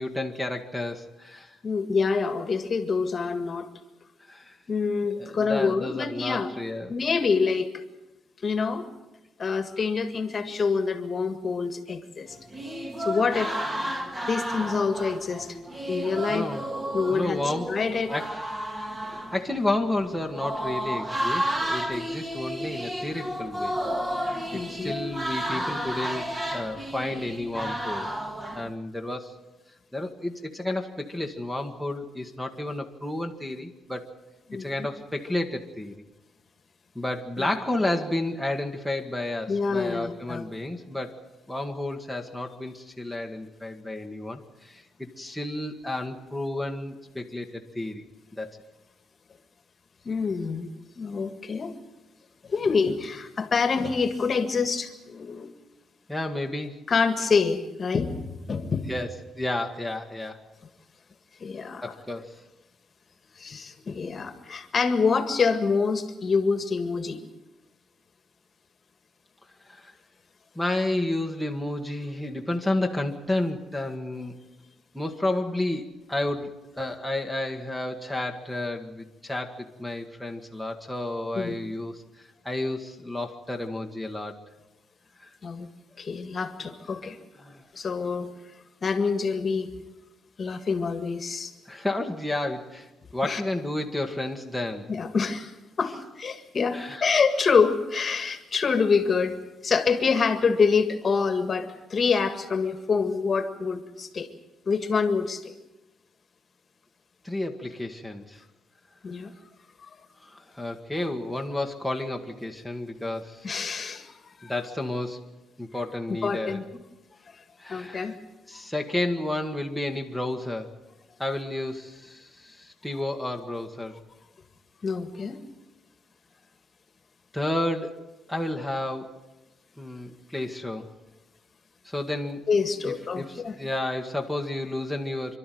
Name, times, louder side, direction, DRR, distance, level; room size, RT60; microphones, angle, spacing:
voice 1, 0.0-1.6 4.3-4.6 5.2-6.9 16.3-16.7 17.1-17.7 18.1-18.3 19.3-23.8 24.1-24.2 24.5-28.1 28.5-29.4 29.9-34.1 34.5-35.9 36.9-41.2 41.5-48.0 48.3-48.6 56.1-56.8 58.9-60.4 61.8-62.3 69.6-69.9 70.5-74.4 74.9-82.0 82.4-84.4 85.2-85.4 87.4-87.6 91.7-94.9 96.7-97.1 107.2-108.4 110.2-113.5 114.4-115.2 115.6-116.6 117.6-118.1 118.5-120.7 121.2-124.0 127.3-129.2 129.8-130.9 131.8-132.5 132.8-135.4, left 1 dB, ahead, 1 dB, 1.6 m, -31 dB
voice 2, 1.6-3.7 4.7-6.5 6.9-7.7 8.4-8.9 9.4-12.4 13.0-13.6 14.3-15.6 15.9-16.5 16.9-17.4 17.7-18.1 24.5-24.9 34.5-34.7 37.4-37.5 39.5-40.4 50.1-50.7 51.0-51.8 52.5-55.5 56.9-58.9 61.4-61.9 63.4-67.2 81.4-81.6 85.4-85.7 86.0-87.2 87.7-88.3 88.8-89.7 90.4-91.5 93.2-93.4 94.9-95.5 95.8-104.3 104.7-105.5 109.0-109.3 109.8-109.9 113.4-114.5 116.2-116.6 117.7-118.2 124.8-125.4 132.5-133.6, left 5 dB, 35° left, 9 dB, 1.7 m, -26 dB
sound 1, 12.5-28.7, equal, 15° right, 2.0 m, -32 dB
27.5 x 12.0 x 9.2 m, 1.0 s
cardioid pair, 120°, 0 cm